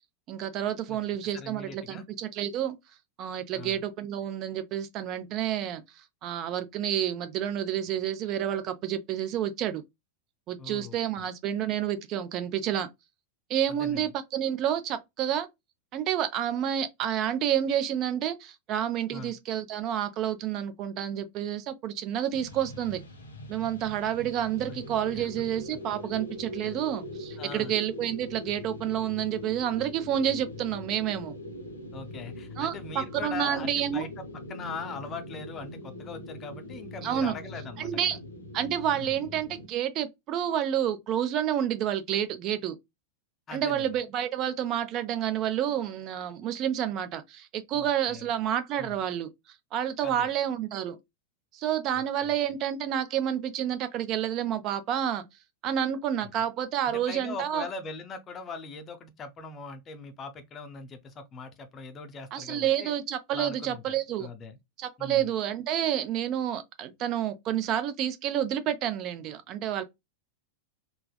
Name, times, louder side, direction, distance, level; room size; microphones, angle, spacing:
voice 1, 0.3-2.8 3.2-9.8 10.5-12.9 13.5-15.5 15.9-23.0 23.5-31.4 32.6-34.1 37.0-37.3 37.8-38.2 38.5-42.8 43.5-49.3 49.7-51.0 51.5-55.3 55.6-57.7 62.3-64.3 64.8-69.8, right 10 dB, 35° right, 0.4 m, -29 dB
voice 2, 0.9-2.0 3.5-3.8 10.6-11.3 13.7-14.1 19.1-19.3 24.7-24.8 25.1-25.3 25.7-25.8 26.6-26.7 27.4-27.7 31.9-34.2 34.5-38.2 38.9-39.1 43.5-44.0 47.7-48.2 48.8-49.0 50.0-50.3 51.9-52.3 56.2-56.3 56.9-62.9 63.3-64.6 65.0-65.3, left 4 dB, 25° left, 0.5 m, -41 dB
sound 1, 22.3-39.7, left 1 dB, 75° left, 0.7 m, -42 dB
3.4 x 2.0 x 2.2 m
figure-of-eight pair, 90°, 0 cm